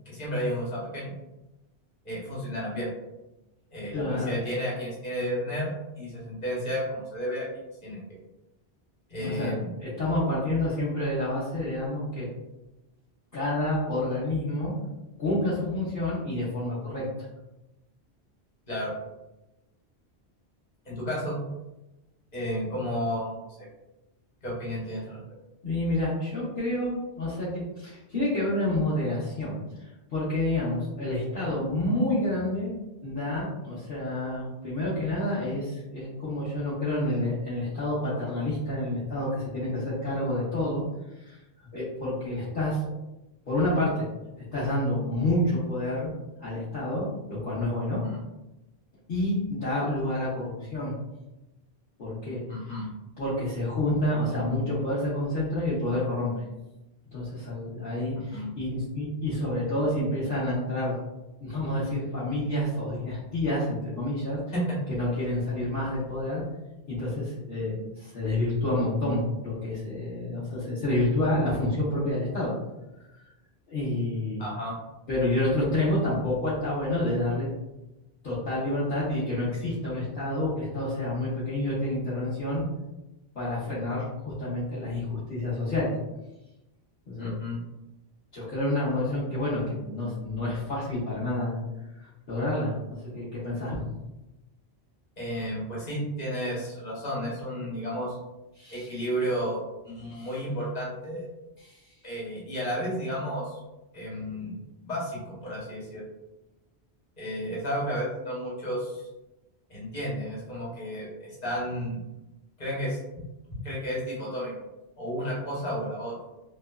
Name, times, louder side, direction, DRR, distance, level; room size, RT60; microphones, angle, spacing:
voice 1, 0.0-1.1 2.0-2.9 3.7-7.5 7.8-8.2 9.1-9.7 18.7-18.9 20.8-21.4 22.3-23.7 24.4-25.2 48.0-48.2 52.5-52.9 58.3-58.5 64.5-64.8 74.4-74.7 87.2-87.6 95.2-98.2 98.7-101.2 102.0-103.6 103.9-104.5 104.8-106.0 107.2-109.0 109.7-112.0 112.6-113.0 113.6-114.5 115.0-116.1, equal, 40° left, -6 dB, 1.1 m, -32 dB
voice 2, 3.9-4.4 9.2-12.3 13.3-14.7 15.2-17.1 25.6-32.7 33.0-40.8 41.2-41.4 41.7-42.8 43.5-44.1 44.4-46.1 46.4-48.0 49.1-50.9 52.0-52.8 53.2-56.3 57.1-61.0 61.4-64.4 64.9-66.4 66.9-72.5 73.7-74.5 75.1-77.5 78.2-82.6 83.3-85.9 87.1-87.3 88.3-91.6 92.0-93.8 98.5-98.9 100.2-100.3 101.6-101.9, left 1 dB, 60° left, -11 dB, 0.9 m, -29 dB
2.8 x 2.1 x 2.2 m, 0.97 s
omnidirectional pair, 1.1 m